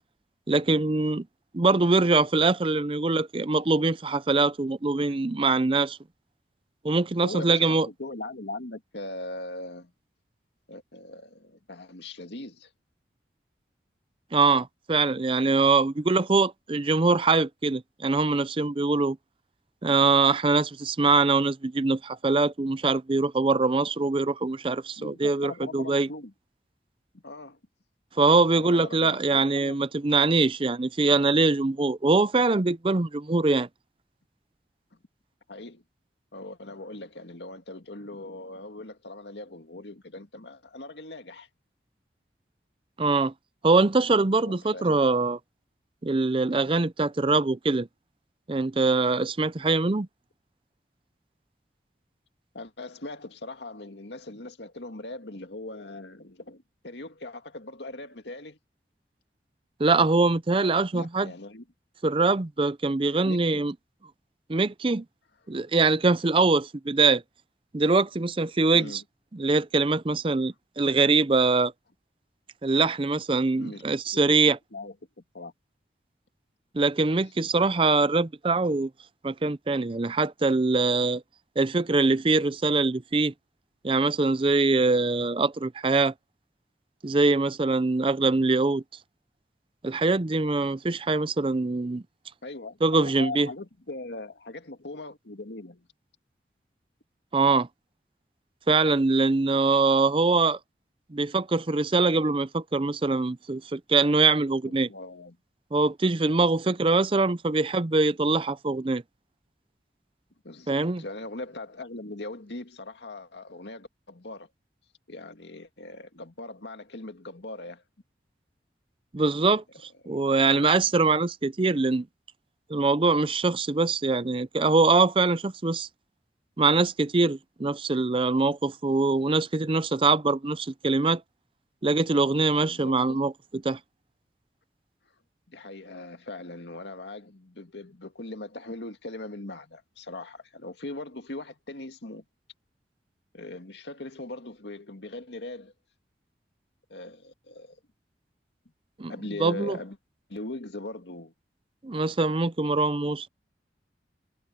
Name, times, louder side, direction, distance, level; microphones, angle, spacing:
voice 1, 0.5-1.2 1.5-6.0 6.8-7.9 14.3-19.2 19.8-26.1 28.2-33.7 43.0-43.3 43.6-45.4 46.0-47.9 48.5-50.1 59.8-61.3 62.0-63.7 64.5-65.0 65.5-67.2 67.7-69.0 69.3-71.7 72.6-74.6 76.7-78.9 79.2-81.2 81.6-83.3 83.8-86.1 87.0-88.8 89.8-92.0 92.8-93.5 97.3-97.7 98.7-100.6 101.1-104.9 105.7-109.0 110.7-111.0 119.1-119.6 120.1-122.0 122.7-125.9 126.6-131.2 131.8-133.3 133.6-133.8 149.0-149.1 149.4-149.8 151.8-153.3, right 3 dB, 30° right, 0.5 m, -23 dB
voice 2, 7.2-9.9 10.7-12.7 25.0-26.3 27.2-27.6 28.6-29.8 35.5-35.8 36.3-41.5 44.4-45.2 52.5-58.6 60.9-61.6 63.2-63.6 68.7-69.0 73.6-74.9 75.3-75.5 92.4-95.9 104.6-105.4 110.4-114.5 115.1-117.8 120.0-120.8 132.6-133.2 135.5-142.2 143.3-145.7 146.9-147.8 149.1-150.0 150.3-151.3, left 2 dB, 80° left, 2.1 m, -40 dB
head